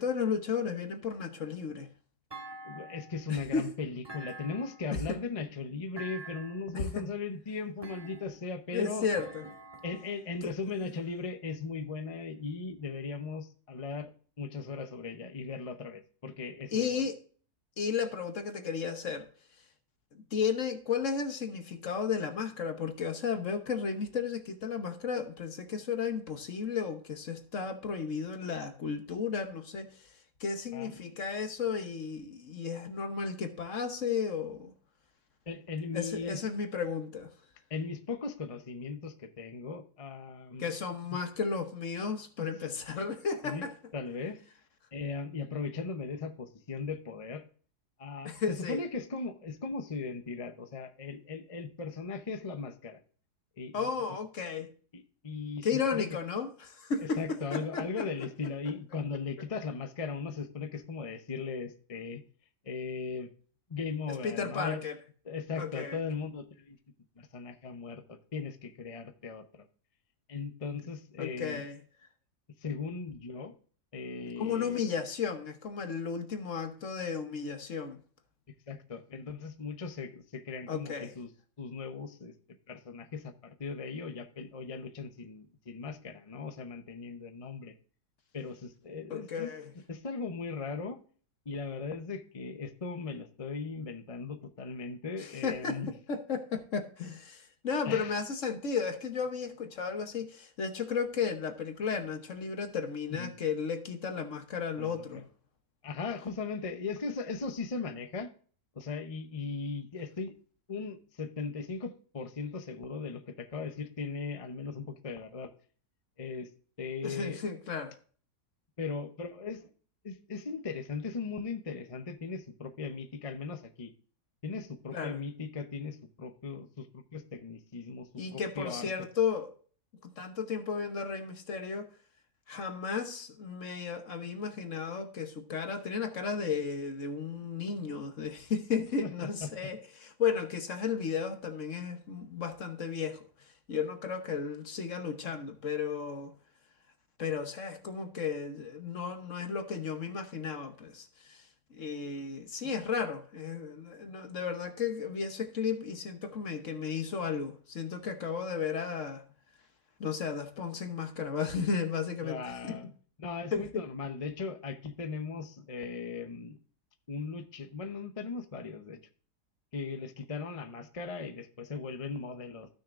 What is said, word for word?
Todos los luchadores vienen por Nacho Libre. Es que es una gran película. Tenemos que hablar de Nacho Libre, pero no nos va a alcanzar el tiempo, maldita sea. Pero es cierto. En, en, en resumen, Nacho Libre es muy buena y deberíamos hablar muchas horas sobre ella y verla otra vez, porque es y, y la pregunta que te quería hacer, tiene, ¿cuál es el significado de la máscara? Porque, o sea, veo que Rey Mysterio se quita la máscara, pensé que eso era imposible o que eso está prohibido en la cultura, no sé, ¿qué significa ah. eso? Y, ¿Y es normal que pase? O... En, en mi, Ese, esa es mi pregunta. En mis pocos conocimientos que tengo... Um, que son más que los míos, para empezar. Sí, tal vez. Eh, y aprovechándome de esa posición de poder, uh, se supone sí. que es como, es como su identidad. O sea, el, el, el personaje es la máscara. Y, oh, ok. Y, y Qué irónico, que, ¿no? Exacto, algo, algo del estilo. Y cuando le quitas la máscara a uno, se supone que es como decirle, este... Eh, Game over. Es Peter ¿no? Parker. Exacto, okay. Todo el mundo te dice tu personaje ha muerto, tienes que crearte otro. Entonces, okay. eh, según yo... Eh, como una humillación, es como el último acto de humillación. Exacto, entonces muchos se, se crean como okay. que sus, sus nuevos este, personajes a partir de ahí o ya, o ya luchan sin, sin máscara, ¿no? O sea, manteniendo el nombre. Pero es, es, okay. es, es algo muy raro. Y la verdad es de que esto me lo estoy inventando totalmente. Eh... no, pero me hace sentido. Es que yo había escuchado algo así. De hecho, creo que la película de Nacho Libre termina que él le quita la máscara al otro. Ajá, justamente. Y es que eso, eso sí se maneja. O sea, y, y estoy un setenta y cinco por ciento seguro de lo que te acabo de decir tiene al menos un poquito de verdad. Este... claro. Pero, pero es... Es, es interesante, es un mundo interesante, tiene su propia mítica, al menos aquí. Tiene su propia claro. mítica, tiene su propio, sus propios tecnicismos. Su y que por arte. Cierto, tanto tiempo viendo a Rey Mysterio, jamás me había imaginado que su cara, tenía la cara de, de un niño, de, no sé. Bueno, quizás el video también es bastante viejo. Yo no creo que él siga luchando, pero... Pero, o sea, es como que no, no es lo que yo me imaginaba, pues. Y sí, es raro. Eh, no, de verdad que vi ese clip y siento que me, que me hizo algo. Siento que acabo de ver a, no sé, a Daft Punk sin máscara, básicamente. Uh, no, es muy normal. De hecho, aquí tenemos eh, un luche... Bueno, tenemos varios, de hecho. Que les quitaron la máscara y después se vuelven modelos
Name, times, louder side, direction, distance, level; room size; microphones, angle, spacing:
voice 1, 0.0-1.9 3.3-3.7 4.9-5.2 6.7-7.0 8.7-9.4 16.7-17.1 17.8-19.3 20.1-29.9 30.4-34.7 35.9-37.3 40.6-43.7 48.2-48.8 53.7-54.7 55.6-58.1 64.1-64.9 65.6-66.0 71.2-71.8 74.4-78.0 80.7-81.1 89.1-89.7 95.2-105.2 117.0-117.9 124.9-125.2 128.2-129.5 130.2-131.9 132.5-143.3 143.7-146.3 147.2-151.4 151.7-159.2 160.0-162.8 163.5-163.8, left 6 dB, 50° left, 1.3 m, -34 dB
Thump thud, 2.3-3.2 4.0-5.0 6.0-6.7 7.8-8.5 9.2-10.2, right 3 dB, 15° right, 1.7 m, -46 dB
voice 2, 2.6-9.1 9.8-14.1 14.4-17.0 30.7-31.2 35.5-36.5 37.7-40.7 43.4-43.6 43.9-44.4 44.9-47.4 48.0-53.0 53.6-54.2 54.9-56.1 57.2-62.2 62.6-63.3 63.7-64.8 65.2-66.8 67.2-69.4 70.3-71.6 72.6-73.5 73.9-74.8 78.7-81.3 81.6-82.3 82.7-87.7 88.3-89.5 89.9-91.0 91.5-95.9 97.8-98.2 103.1-103.3 104.8-105.0 105.8-108.3 108.7-110.3 110.7-115.5 116.2-116.5 116.8-117.4 118.8-119.7 120.0-123.9 124.4-129.1 139.0-139.7 152.0-152.3 152.6-152.7 162.2-162.9 163.2-166.6 167.1-169.0 169.7-172.8, left 4 dB, 30° left, 0.6 m, -38 dB
15.5 x 6.5 x 2.5 m
omnidirectional pair, 1.8 m